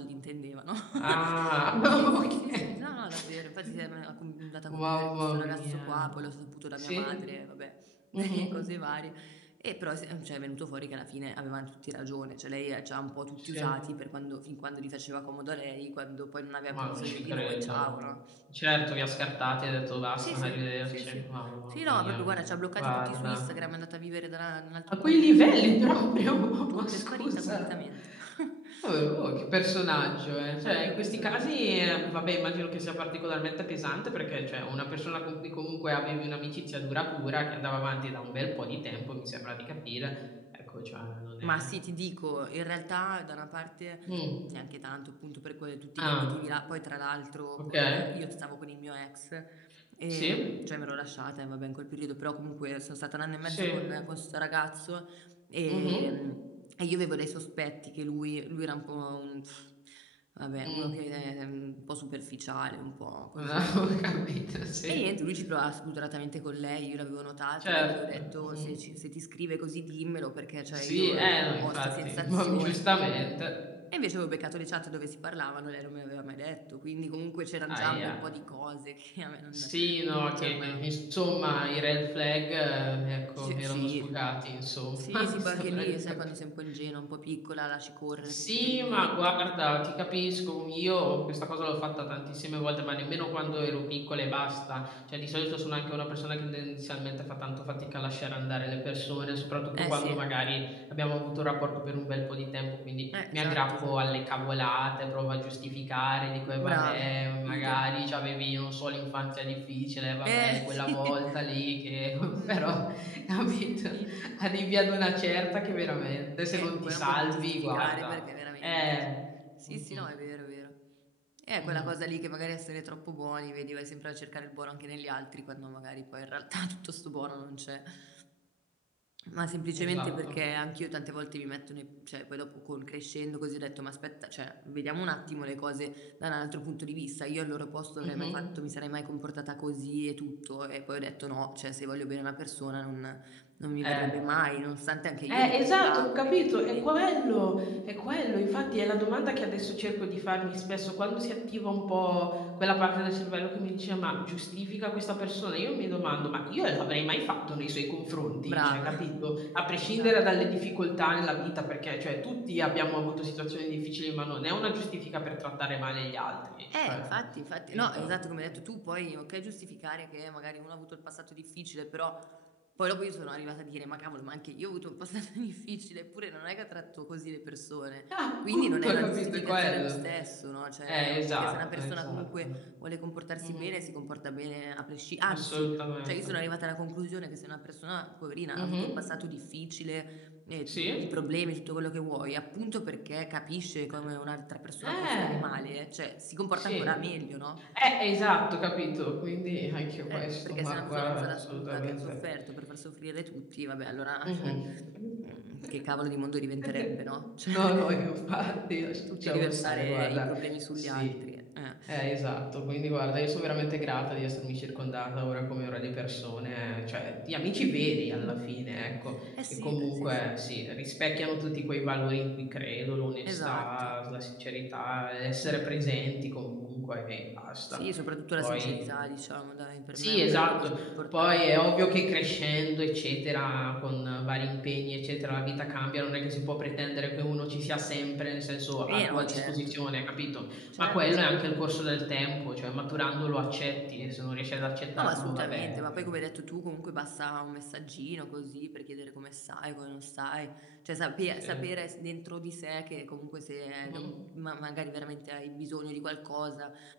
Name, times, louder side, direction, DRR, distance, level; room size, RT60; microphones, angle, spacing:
voice 1, 0.0-1.5 2.0-5.6 5.9-7.7 8.1-18.2 20.2-20.6 20.9-25.3 26.7-28.9 30.4-31.5 41.4-44.1 44.5-49.7 50.0-56.4 56.8-63.6 64.9-72.7 73.9-80.8 83.4-84.1 85.0-89.2 99.7-100.2 103.1-103.9 106.5-107.1 107.5-107.8 110.2-111.1 112.3-112.5 113.1-114.3 116.5-117.4 117.7-118.8 119.7-120.7 121.5-128.2 129.3-146.8 158.5-159.1 159.9-160.1 166.7-172.2 172.8-178.0 178.4-185.7 186.1-197.6 200.1-204.8 205.2-207.9 209.1-212.0 218.1-218.3 219.0-219.7 220.0-220.1 223.3-223.9 225.4-225.7 227.7-231.4 238.9-239.6 240.7-241.0 245.0-256.9, right 5 dB, 65° right, 15 dB, 0.4 m, -37 dB
voice 2, 1.0-2.7 3.1-3.7 4.7-6.1 6.8-7.0 8.1-8.5 13.4-13.7 16.7-17.9 18.5-22.2 22.8-23.4 24.9-27.7 28.1-28.2 28.8-40.2 40.7-41.5 44.1-44.3 46.0-46.3 47.7-48.0 50.1-50.4 53.4-53.8 55.7-56.0 60.6-60.9 63.4-65.0 67.6-68.8 70.7-73.5 77.7-78.1 79.5-85.9 88.2-97.1 97.4-103.1 103.3-118.2 118.6-119.2 119.7-120.0 121.6-121.8 129.8-130.1 138.0-138.4 143.8-144.1 145.3-165.1 165.4-167.0 167.7-168.1 178.1-180.0 180.9-182.5 183.4-183.7 185.4-186.3 188.6-188.9 190.7-191.0 194.8-195.5 196.7-196.8 197.7-202.2 204.2-204.6 204.9-205.1 206.6-206.9 207.5-210.3 210.8-211.1 211.9-219.3 219.6-227.8 228.4-228.8 229.9-245.8 251.4-251.6 253.8-254.0, equal, 5° left, 0 dB, 1.2 m, -31 dB
11.5 x 5.9 x 3.0 m, 1.4 s
head